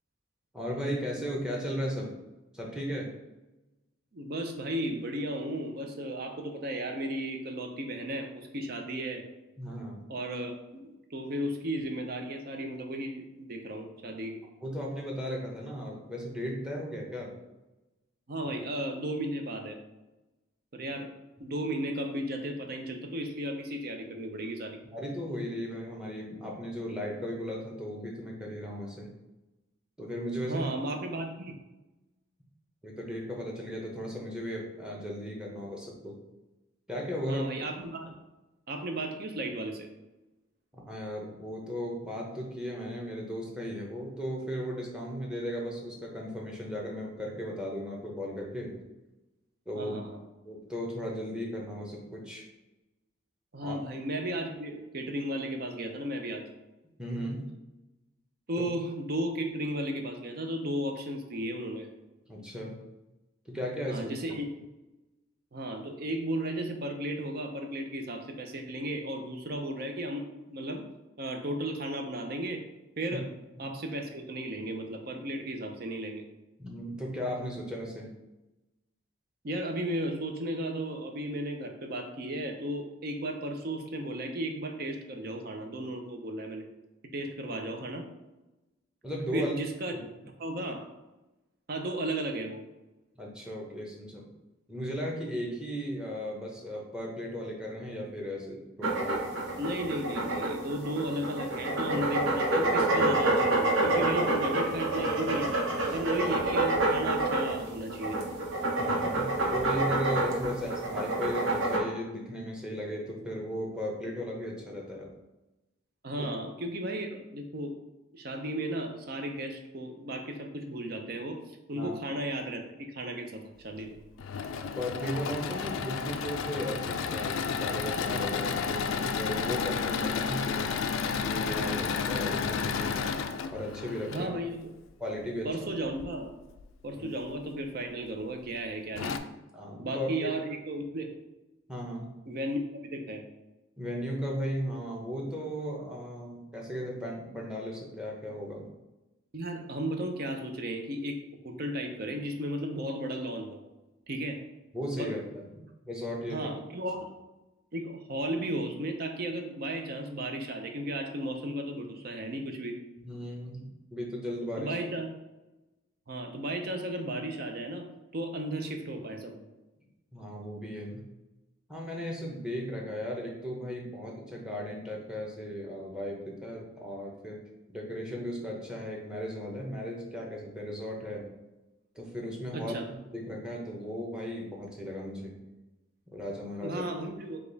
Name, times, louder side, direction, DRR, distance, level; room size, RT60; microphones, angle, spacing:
voice 1, 0.5-2.1 2.5-3.1 9.6-10.1 14.6-17.3 24.9-29.1 30.0-30.7 32.8-36.2 36.9-37.4 40.7-48.8 49.7-50.0 50.4-52.5 53.6-53.7 57.0-57.5 58.6-58.7 62.3-62.8 63.5-64.1 76.6-78.1 89.0-89.5 89.9-90.0 93.2-94.2 94.7-99.1 108.8-115.1 116.2-116.3 121.8-121.9 124.7-130.7 131.2-133.1 133.5-134.3 135.0-135.5 136.9-137.1 139.5-140.3 141.7-142.1 143.8-148.7 154.7-156.5 163.0-164.7 170.1-171.0 171.7-177.4 177.7-181.3 181.9-182.8 183.1-185.4 186.1-186.8, equal, 5° right, -2 dB, 0.8 m, -36 dB
voice 2, 4.1-9.3 10.1-14.4 18.3-19.8 20.7-21.1 21.4-24.8 30.4-31.5 37.2-38.1 38.7-39.9 49.7-50.2 53.5-56.4 58.5-61.9 63.9-64.5 65.5-70.8 71.2-72.6 73.0-73.3 73.6-76.2 79.4-86.7 87.1-88.1 89.3-90.0 90.4-90.9 91.7-92.6 99.6-105.5 105.9-108.2 116.0-117.8 118.1-124.0 134.1-134.7 135.4-136.3 136.8-139.2 139.8-141.1 142.3-142.6 142.9-143.2 149.3-153.6 154.1-154.4 155.0-155.2 156.3-157.1 157.7-162.8 164.6-165.1 166.1-167.9 168.1-169.4 182.5-182.9 186.6-187.4, right 1 dB, 50° right, 4 dB, 0.6 m, -35 dB
sound 1, 98.8-111.8, right 2 dB, 80° right, 1.0 m, -27 dB
Engine / Mechanisms, 124.0-134.3 135.9-136.6 137.2-137.3 137.6-137.7 138.6-138.7 139.0-139.2, left 6 dB, 80° left, 0.3 m, -32 dB
5.1 x 2.4 x 3.9 m, 1.0 s
head